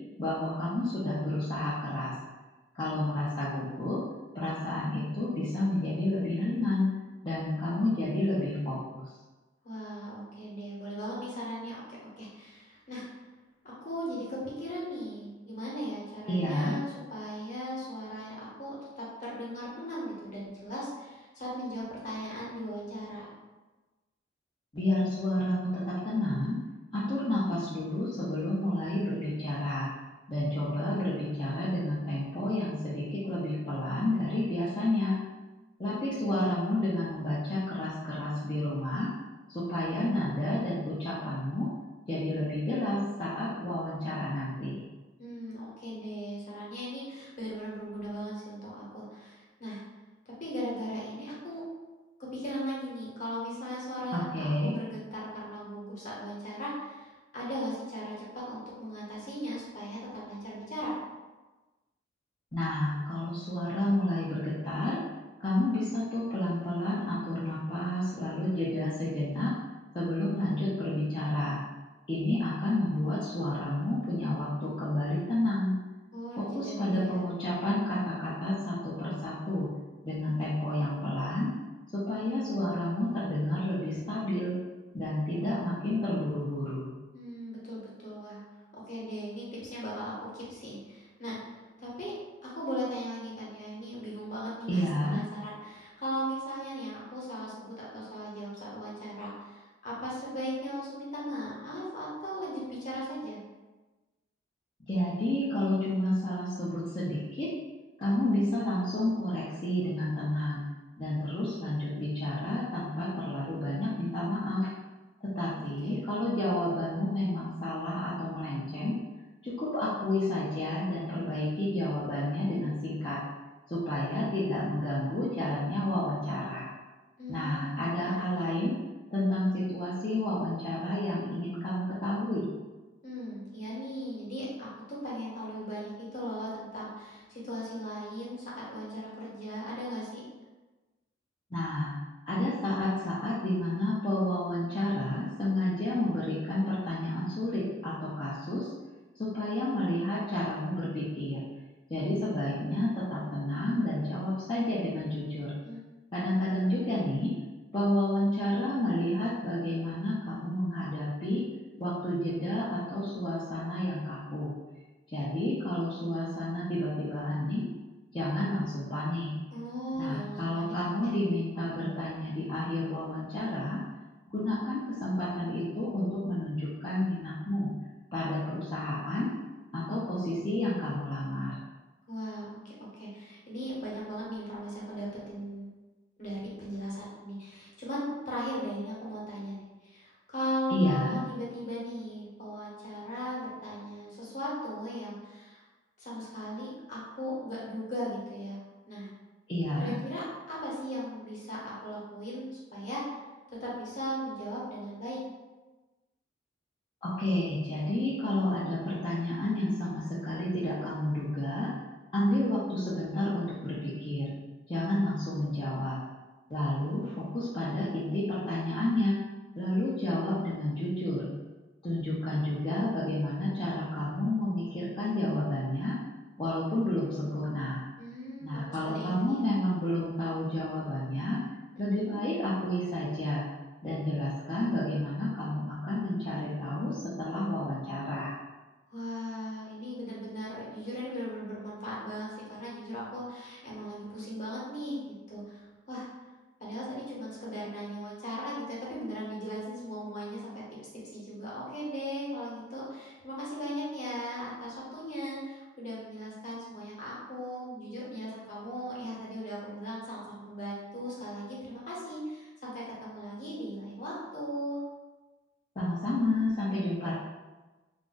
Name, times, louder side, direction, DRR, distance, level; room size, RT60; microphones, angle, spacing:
voice 1, 0.2-2.1 2.7-4.0 4.3-6.9 7.2-9.1 16.3-16.8 24.7-26.6 26.9-29.9 30.3-35.2 35.8-39.1 39.5-41.7 42.1-44.8 54.1-54.7 62.5-65.0 65.4-69.5 69.9-71.6 72.1-75.7 76.4-79.7 80.0-81.5 81.9-84.6 84.9-86.9 94.7-95.2 104.9-107.5 108.0-110.6 111.0-114.7 115.2-119.0 119.4-123.2 123.7-126.7 127.3-128.7 129.1-132.5 141.5-141.9 142.3-148.7 149.2-151.4 151.9-155.6 156.1-157.3 157.7-161.4 161.8-164.5 165.1-167.7 168.1-169.3 169.9-173.8 174.3-177.7 178.1-179.3 179.7-181.6 190.7-191.2 199.5-200.0 207.0-211.7 212.1-214.3 214.7-216.0 216.5-219.2 219.6-221.3 221.8-225.9 226.4-227.8 228.4-231.4 231.8-233.4 233.8-238.3 265.8-267.1, left 1 dB, 25° left, -10 dB, 0.6 m, -30 dB
voice 2, 9.6-13.1 13.8-23.3 35.9-36.1 36.3-36.6 45.2-49.8 50.4-51.6 52.2-61.0 76.1-77.2 87.1-88.4 88.7-92.1 92.4-103.4 115.5-116.0 127.2-128.4 133.0-140.2 155.6-155.8 156.9-157.2 169.5-170.8 171.0-171.1 182.1-185.7 186.2-195.6 196.0-198.6 198.9-199.1 199.8-203.2 203.6-205.2 217.0-217.2 228.0-228.5 228.8-229.5 231.9-232.2 238.9-246.1 246.6-250.8 251.1-264.8, equal, 45° left, -6 dB, 1.0 m, -38 dB
2.5 x 2.2 x 3.8 m, 1.2 s
head